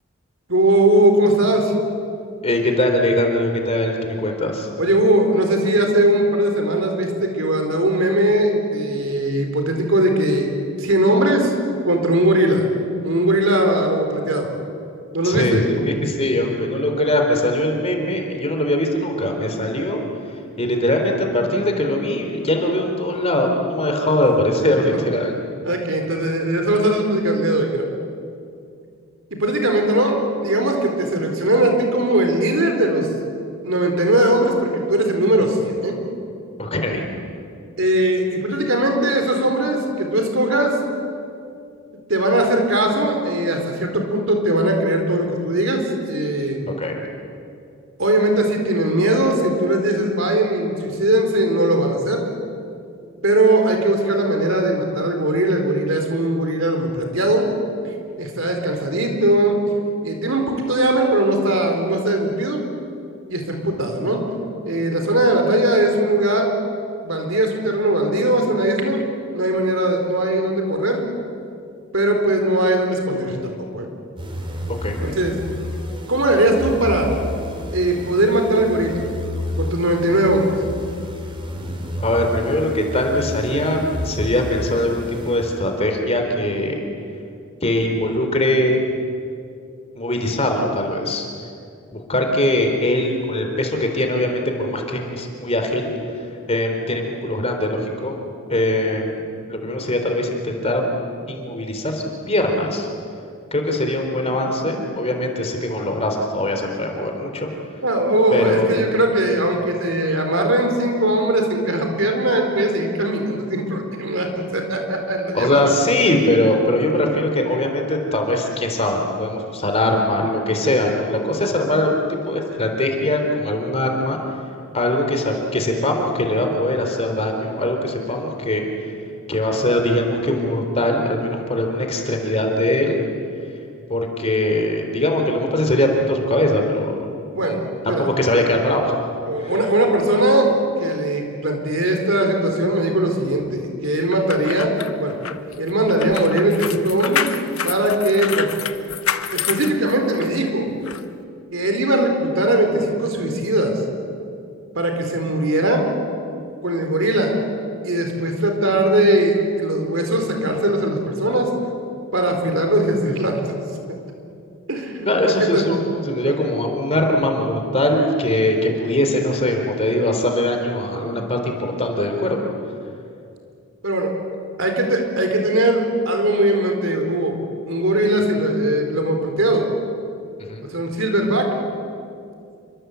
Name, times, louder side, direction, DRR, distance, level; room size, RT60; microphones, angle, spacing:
voice 1, 0.5-1.7 4.8-10.5 10.8-11.5 11.8-12.7 13.0-14.5 15.1-15.6 25.6-27.9 29.3-33.1 33.6-36.0 37.8-40.8 42.1-46.7 48.0-52.2 53.2-57.4 58.2-59.6 60.0-62.6 63.3-64.2 64.7-66.5 67.0-69.0 69.3-71.1 71.9-73.9 75.0-75.3 76.1-77.1 77.7-79.0 79.6-80.5 107.8-115.7 137.3-138.1 139.3-140.5 140.8-144.7 145.0-145.2 145.6-147.3 147.6-148.5 149.3-150.7 151.5-153.8 154.7-155.9 156.6-157.3 157.8-161.5 162.1-163.4 164.7-165.1 165.4-165.7 166.3-166.4 173.8-174.1 174.6-177.4 177.7-179.7 180.7-181.5, right 1 dB, 65° right, 4 dB, 4.3 m, -19 dB
voice 2, 2.4-4.7 15.2-20.0 20.6-25.3 36.6-37.0 46.8-47.0 74.8-75.0 82.0-83.8 84.0-86.8 87.6-88.8 90.0-91.3 91.9-95.9 96.5-98.1 98.5-100.9 101.3-102.9 103.5-107.5 108.3-108.9 115.3-124.2 124.7-128.6 129.3-133.0 133.9-137.1 137.4-137.6 138.0-139.0 139.4-139.6 165.0-172.5 180.5-180.6, left 1 dB, 30° left, 3 dB, 3.7 m, -21 dB
sound 1, 74.2-85.9, left 1 dB, 25° right, 3.3 m, -31 dB
sound 2, 144.1-150.4 150.9-151.0, left 8 dB, 85° left, 1.2 m, -27 dB
28.0 x 24.5 x 8.2 m, 2.4 s
head